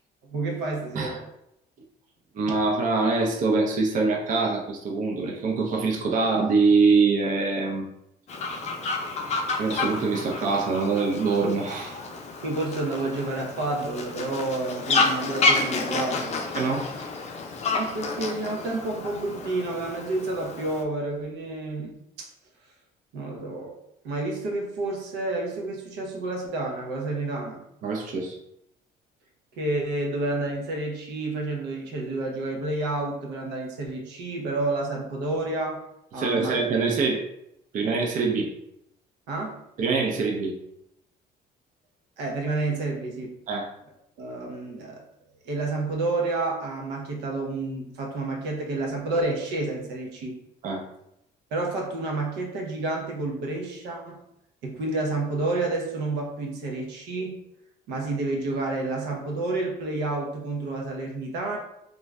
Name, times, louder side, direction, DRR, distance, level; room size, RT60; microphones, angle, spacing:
voice 1, 0.2-1.2 9.5-9.7 12.4-16.4 17.7-22.3 23.1-23.8 24.0-27.6 29.6-35.8 36.1-36.6 39.3-39.6 42.2-43.4 44.2-45.0 45.4-50.4 51.5-54.2 54.6-57.4 57.9-61.6, right 2 dB, 90° right, 1 dB, 0.7 m, -30 dB
voice 2, 2.3-7.9 9.3-12.0 16.5-16.9 27.8-28.4 36.2-37.2 37.7-38.5 39.8-40.6 43.5-43.7 50.6-50.8, right 4 dB, 50° right, 1 dB, 0.5 m, -24 dB
Fowl, 8.3-20.8, left 3 dB, 40° left, 0.5 m, -30 dB
2.5 x 2.2 x 3.2 m, 0.80 s
cardioid pair, 110°, 17 cm